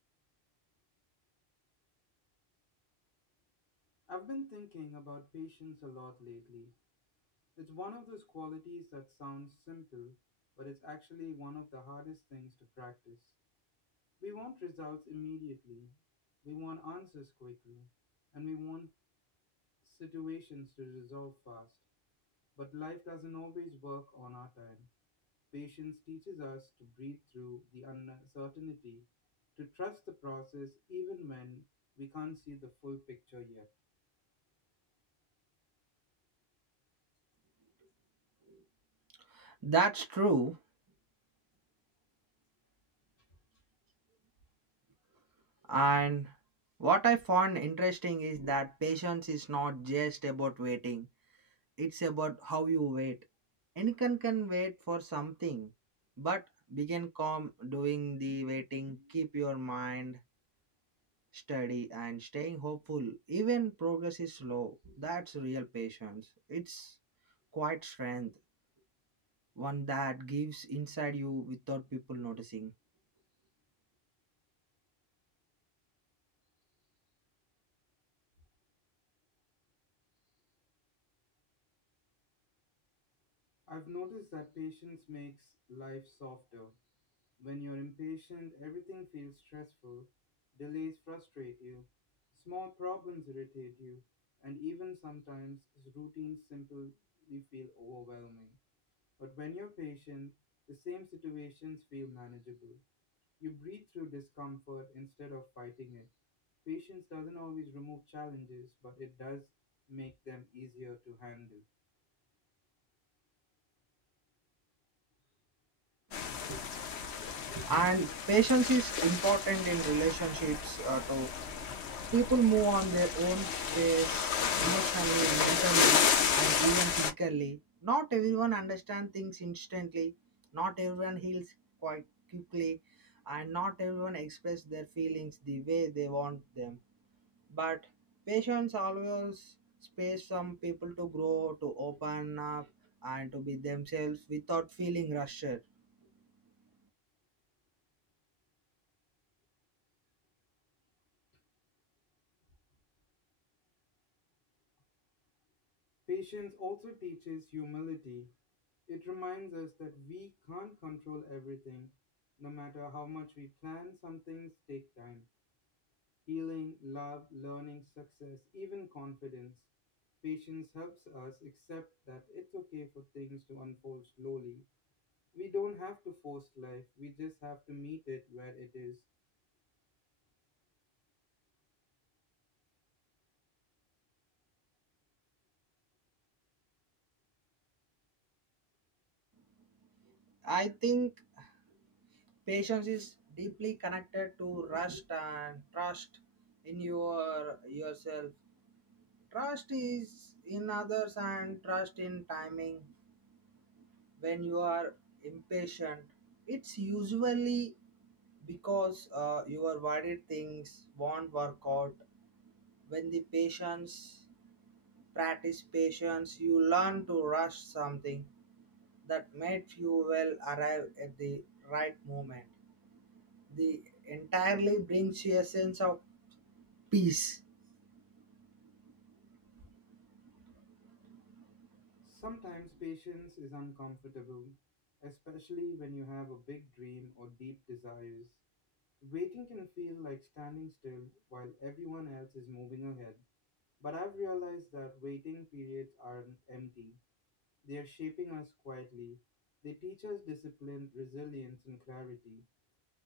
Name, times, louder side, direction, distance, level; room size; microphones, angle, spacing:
voice 1, 4.1-6.7 7.6-10.1 10.6-13.2 14.2-15.9 16.4-17.9 18.3-18.9 19.9-21.7 22.6-24.9 25.5-29.0 29.6-31.6 32.0-33.7 83.7-86.7 87.4-90.1 90.5-91.8 92.4-94.0 94.4-96.9 97.2-98.6 99.2-100.3 100.7-102.8 103.4-106.1 106.7-109.4 109.9-111.6 156.1-158.3 158.9-161.9 162.4-165.2 166.3-169.5 170.2-174.6 175.3-179.0 232.0-234.5 235.0-238.3 239.0-243.2 243.8-247.0 247.6-249.2 249.6-252.4, left 4 dB, 60° left, 1.5 m, -45 dB
voice 2, 39.3-40.6 45.7-46.3 46.8-51.1 51.8-53.2 53.8-55.7 56.2-56.4 56.7-60.2 61.5-66.2 66.5-66.9 67.5-68.3 69.6-72.7 116.5-116.6 117.0-121.3 122.1-126.0 126.3-130.1 130.5-131.4 131.8-132.0 132.3-132.8 133.3-136.8 137.5-137.8 138.3-139.5 140.0-142.7 143.0-145.6 190.4-191.1 191.4-191.5 192.5-196.1 196.6-198.3 199.3-202.9 204.2-204.9 205.2-206.0 206.5-207.7 208.4-211.9 212.9-214.2 215.1-218.3 219.1-222.4 223.5-223.8 224.0-226.0 226.9-227.4, right 3 dB, 25° right, 0.6 m, -33 dB
sound 1, 116.1-127.1, left 7 dB, 90° left, 0.9 m, -32 dB
3.1 x 2.0 x 2.4 m
omnidirectional pair, 1.1 m